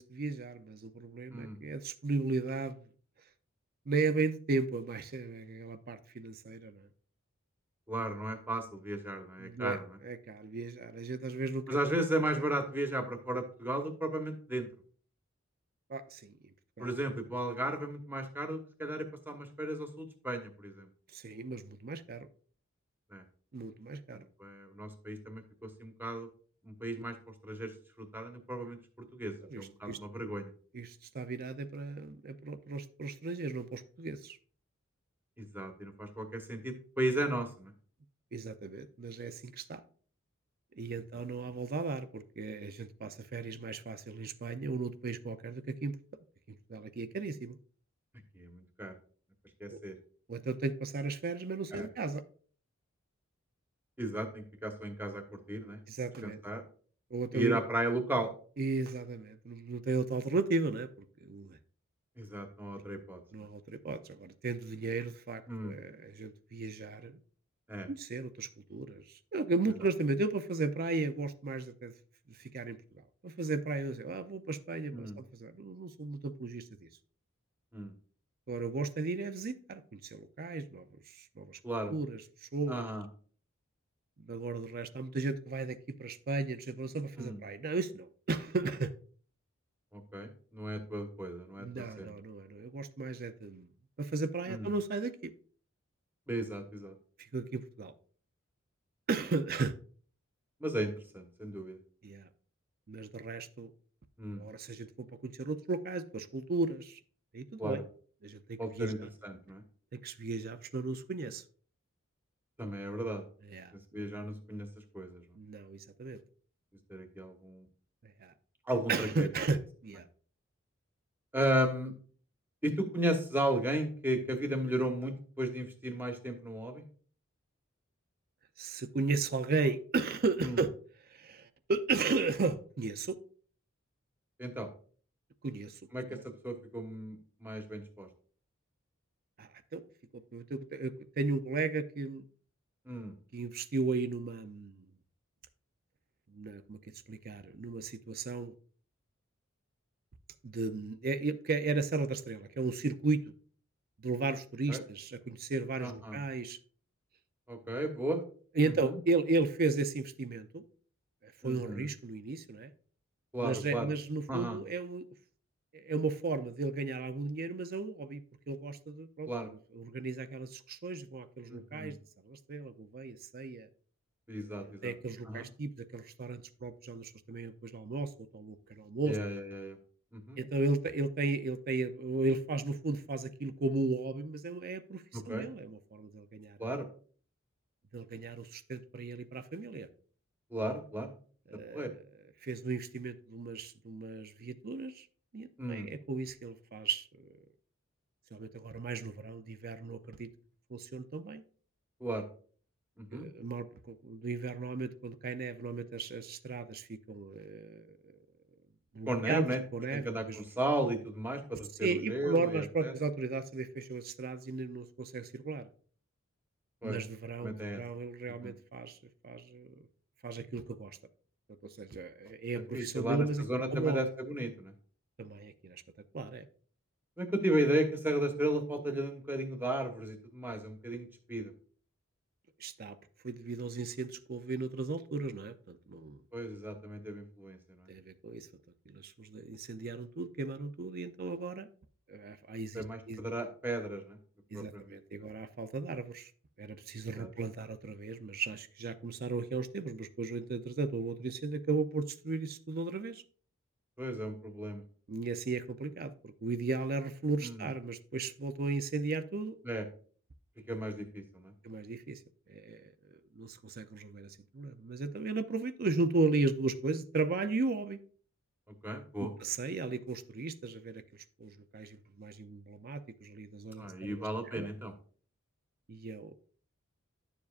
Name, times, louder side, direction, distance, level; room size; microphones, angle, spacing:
voice 1, 0.0-2.8 3.9-6.9 9.4-11.8 12.3-12.4 15.9-16.3 16.8-17.0 21.1-22.3 23.5-24.2 29.4-30.0 30.7-34.4 38.3-39.8 40.7-45.9 46.5-47.6 49.7-49.8 50.3-52.2 55.9-56.4 57.1-57.6 58.6-61.6 63.3-67.2 67.9-71.9 72.3-72.8 73.2-76.9 78.5-81.6 81.9-82.9 84.3-88.9 91.6-93.7 94.0-95.3 97.3-97.9 99.1-99.7 102.0-102.3 102.9-103.7 104.4-107.0 107.3-107.8 108.2-109.1 110.0-111.4 113.4-114.0 115.4-116.2 118.0-118.3 118.9-120.1 128.6-130.7 131.1-133.2 135.4-135.8 136.1-136.2 139.4-139.8 140.3-142.2 143.3-144.9 146.3-146.8 147.1-148.5 150.4-153.2 154.0-156.6 158.6-160.6 161.2-162.7 163.4-165.1 165.7-168.2 168.5-172.0 172.2-173.7 174.6-179.2 180.4-186.6 187.9-189.9 191.5-191.9 192.4-195.1 195.3-197.3 198.3-200.3 200.7-201.4 203.1-208.0 208.9-210.4 211.8-215.7 216.8-219.0 219.2-219.7 220.2-221.0 221.8-223.4 223.7-224.0 225.2-225.8 226.1-226.4 232.6-233.0 233.2-236.2 237.9-238.5 238.9-241.7 242.1-243.2 244.5-246.3 246.6-253.2 255.1-259.6 261.6-262.2 262.5-262.9 263.3-268.0 269.2-271.0 271.4-274.7 275.9-276.3, right 3 dB, 45° right, 0.5 m, -35 dB
voice 2, 7.9-9.8 11.7-14.7 16.8-20.9 23.1-23.2 24.1-26.3 26.6-27.1 27.4-27.7 28.0-28.8 29.1-30.5 35.4-37.7 48.3-48.9 49.6-49.9 51.7-51.9 54.0-55.8 56.2-56.6 57.3-58.3 62.2-63.2 65.5-65.7 67.7-67.9 74.9-75.1 77.7-77.9 81.6-81.9 82.7-83.0 87.2-87.4 89.9-92.1 94.5-94.7 96.3-96.9 100.6-101.8 104.2-104.4 107.6-107.8 108.6-109.0 109.2-109.6 112.6-113.2 113.9-114.7 114.9-115.2 116.9-117.6 118.7-119.3 121.3-121.9 122.6-126.8 130.4-130.6 134.4-134.7 135.9-136.0 136.4-138.1 142.8-143.1 154.7-154.8 155.8-156.2 157.5-158.2 158.8-159.0 161.4-161.9 163.3-163.9 164.3-164.6 169.3-169.5 171.5-171.9 174.3-174.9 175.2-175.5 179.1-179.8 180.1-180.4 185.1-185.4 186.6-186.9 190.5-191.1 191.7-191.9 195.6-195.9 202.0-202.3 203.0-203.3 209.1-209.6 209.9-212.9 216.8-217.0 217.4-217.8 218.4-218.5 222.7-224.7 227.2-231.5 236.3-237.9 242.7-244.2 244.5-245.0 247.2-247.3 254.0-254.8 257.4-257.7 259.6-259.8 260.7-261.5 268.8-269.3 273.8-274.9, right 1 dB, 10° right, 1.2 m, -35 dB
11.0 x 7.1 x 2.5 m
head